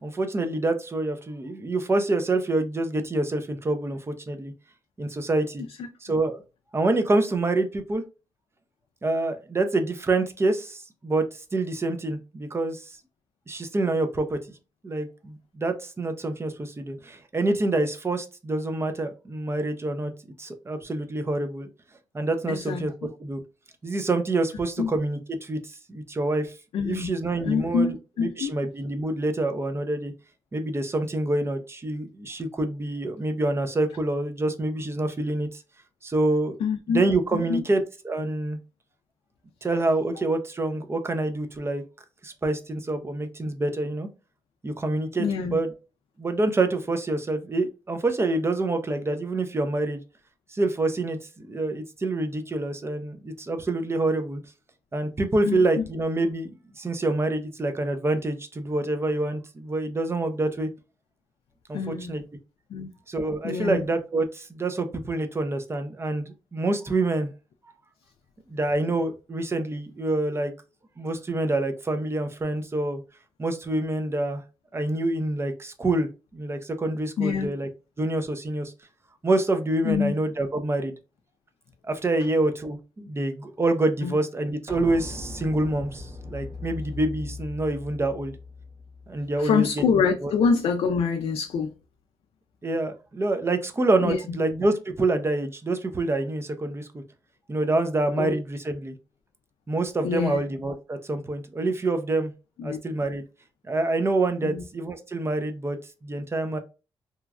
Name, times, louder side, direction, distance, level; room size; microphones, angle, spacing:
voice 1, 0.0-4.5 5.0-5.6 6.0-6.4 6.7-8.0 9.0-13.0 13.5-14.4 14.8-20.1 20.4-21.7 22.1-22.9 23.2-23.4 23.8-26.5 26.8-27.9 28.2-30.1 30.5-35.6 36.0-36.6 36.9-38.6 39.6-41.8 42.2-44.1 44.6-45.7 46.2-50.0 50.5-54.4 54.9-56.5 56.8-60.7 61.7-62.2 63.1-67.3 68.5-70.5 71.0-73.0 73.4-74.4 74.7-77.7 78.0-78.7 79.2-80.9 81.9-88.4 89.1-89.7 90.2-90.3 92.6-97.0 97.5-98.9 99.7-102.3 102.6-103.2 103.7-106.6, right 2 dB, 25° right, 0.6 m, -26 dB
voice 2, 22.5-22.9 24.8-24.9 26.7-27.2 27.4-28.5 36.6-37.1 37.3-37.6 45.2-45.6 55.5-55.8 61.7-62.2 62.7-62.9 63.4-63.8 77.2-77.5 79.8-80.1 84.0-84.1 89.4-91.7 94.0-94.2 98.2-98.4 100.0-100.4 102.6-102.8 104.4-104.6, left 5 dB, 75° left, 0.4 m, -25 dB
sound 1, 84.7-90.3 90.6-90.7, left 3 dB, 50° right, 1.1 m, -40 dB
3.0 x 2.3 x 2.3 m
cardioid pair, 95°, 10 cm